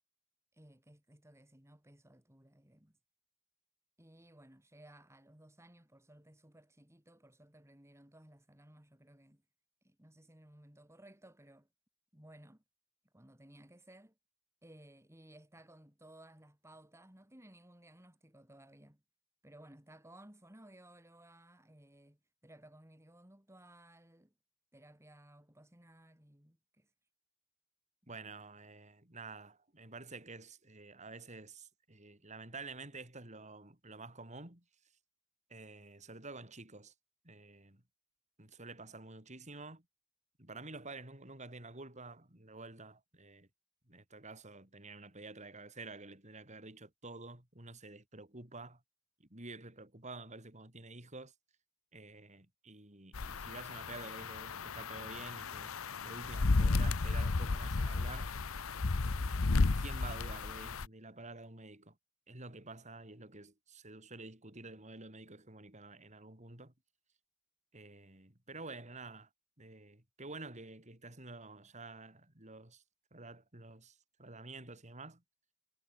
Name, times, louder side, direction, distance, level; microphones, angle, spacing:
voice 1, 0.5-3.0 4.0-9.4 9.8-11.7 12.1-12.6 13.1-14.2 14.6-19.0 19.4-24.3 24.7-26.9, right 1 dB, 15° right, 3.8 m, -59 dB
voice 2, 28.1-34.6 35.5-36.9 37.2-37.8 38.4-39.8 40.4-43.5 43.9-48.8 49.2-51.3 51.9-55.7 56.0-58.3 59.4-62.0 62.3-66.7 67.7-69.3 69.6-72.8 73.1-75.2, right 3 dB, 35° right, 4.7 m, -50 dB
wind in the autumn forest - front, 53.1-60.9, left 3 dB, 80° left, 0.9 m, -33 dB
head